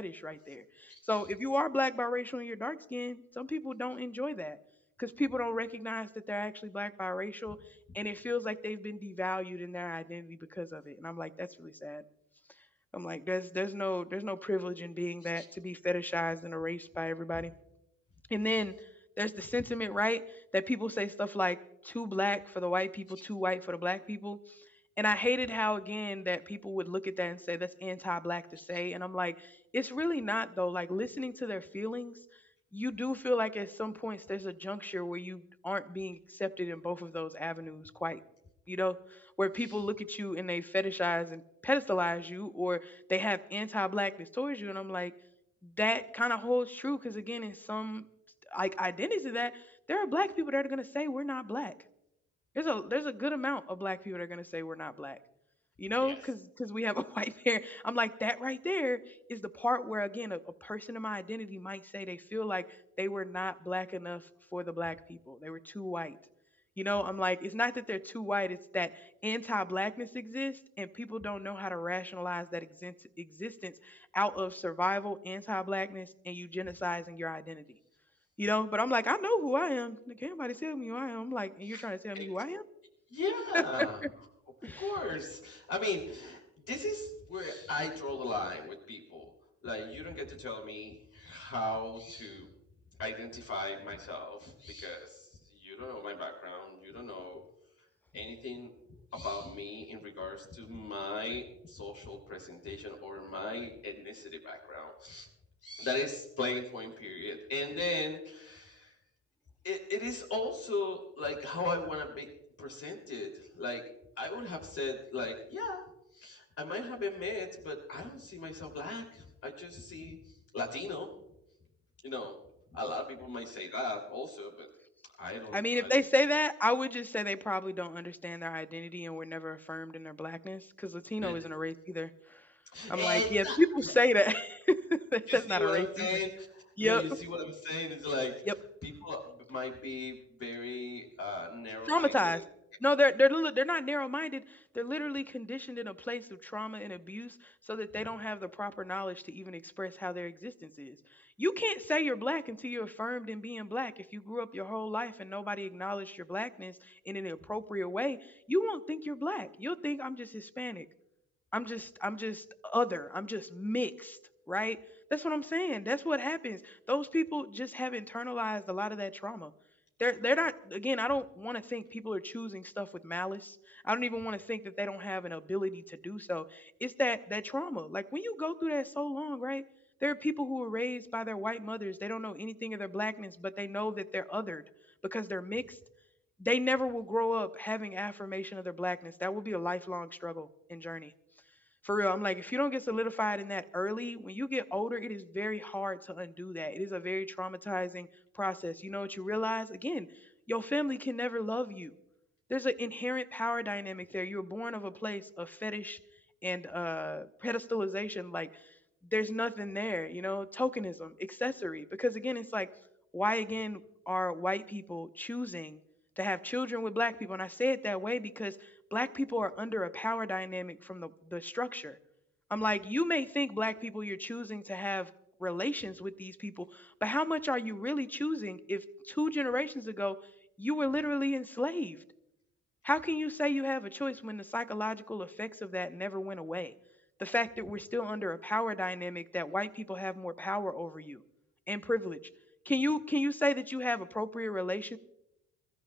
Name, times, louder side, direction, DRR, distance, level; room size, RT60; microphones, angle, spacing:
voice 1, 0.0-4.6 5.0-7.6 7.9-12.0 12.9-17.5 18.3-18.7 19.2-21.6 21.8-24.6 25.0-32.1 32.7-38.2 38.7-45.1 45.6-48.0 48.5-51.7 52.5-55.2 55.8-62.6 63.0-66.2 66.8-77.6 78.4-82.6 83.5-83.6 84.6-84.9 125.5-132.5 132.9-136.1 136.8-137.0 138.5-138.6 141.9-142.4 142.8-160.9 161.5-164.2 164.5-164.8 165.1-169.5 170.0-179.6 180.0-184.6 185.1-185.8 186.4-191.1 191.8-198.1 198.3-201.9 202.5-206.0 206.4-208.7 209.1-212.7 213.1-215.8 216.2-222.0 222.5-225.1 225.4-230.1 230.6-232.0 232.8-236.7 237.2-241.2 241.7-242.2 242.6-245.0, left 1 dB, 5° left, 10 dB, 0.8 m, -34 dB
voice 2, 83.1-84.0 84.6-89.3 89.6-92.5 93.0-97.4 98.1-98.7 99.1-105.3 105.6-108.9 109.6-112.3 112.6-113.8 114.2-115.8 116.1-120.2 120.5-121.1 122.0-122.3 122.7-124.7 125.2-126.0 131.2-131.3 132.7-133.6 135.3-138.4 138.8-142.4, left 2 dB, 50° left, 1 dB, 2.8 m, -37 dB
28.0 x 14.5 x 2.2 m, 0.83 s
cardioid pair, 90°, 30 cm